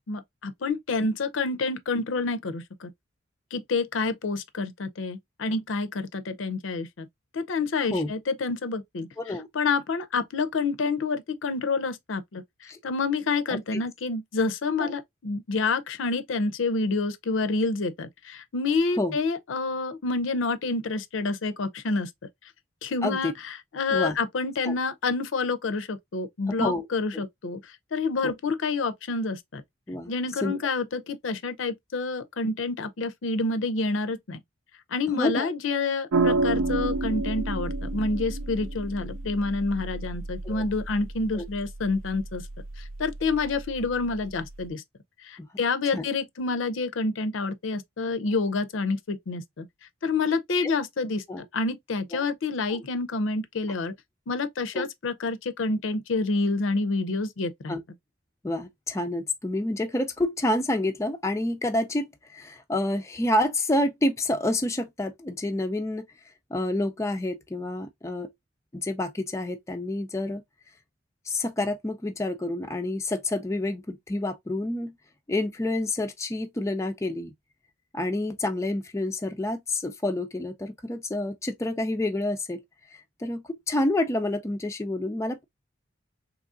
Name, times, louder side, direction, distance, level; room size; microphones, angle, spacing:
voice 1, 0.1-2.9 3.5-7.1 7.3-9.1 9.5-12.4 12.8-22.1 22.8-29.6 30.1-34.4 34.9-42.4 42.8-44.8 45.2-49.7 50.0-51.2 51.5-53.9 54.3-57.8, left 3 dB, 75° left, 0.5 m, -28 dB
voice 2, 9.2-9.5 12.7-12.8 13.5-13.8 14.8-14.9 19.0-19.1 23.0-23.3 23.9-24.2 24.6-24.7 26.6-26.9 27.1-27.2 28.2-28.3 29.9-30.1 30.4-30.6 35.2-35.5 40.4-40.6 41.3-41.5 45.4-45.5 45.9-46.0 50.6-50.7 51.3-51.4 52.1-52.2 52.7-52.8 54.7-54.9 57.7-57.8 58.4-66.0 66.5-68.3 68.8-70.4 71.3-74.9 75.3-77.3 77.9-82.6 83.2-85.4, left 1 dB, 15° left, 0.4 m, -28 dB
sound 1, 36.1-44.7, right 2 dB, 90° right, 0.6 m, -31 dB
3.7 x 3.0 x 2.4 m
head